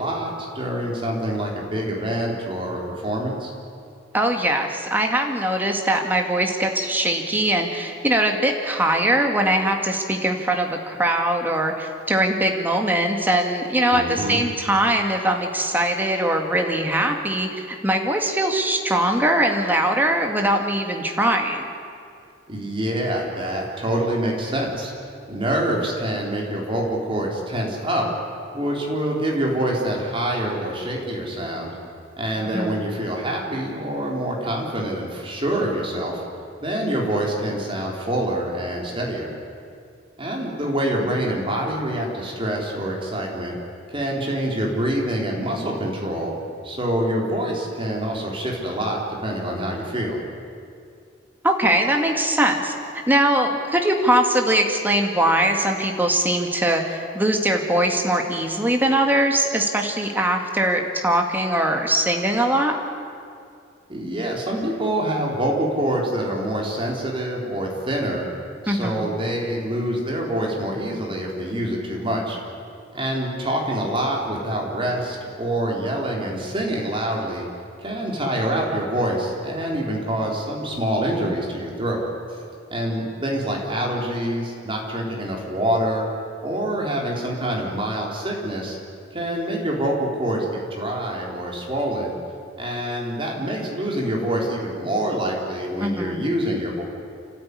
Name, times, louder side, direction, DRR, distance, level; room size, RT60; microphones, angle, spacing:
voice 1, 0.0-3.5 13.9-14.4 22.5-24.9 25.3-28.1 28.5-31.7 32.2-36.2 36.6-39.3 40.2-43.6 43.9-46.3 46.6-50.2 63.9-68.3 68.6-72.4 72.9-77.5 77.8-82.0 82.3-82.4 82.7-86.1 86.4-88.8 89.1-92.1 92.6-96.8, right 1 dB, 30° right, -1 dB, 4.2 m, -26 dB
voice 2, 4.1-21.6 32.5-32.8 51.4-52.7 53.1-62.8 68.7-69.1 95.8-96.2, right 1 dB, 10° right, 2 dB, 2.2 m, -21 dB
29.5 x 13.0 x 9.9 m, 2.4 s
head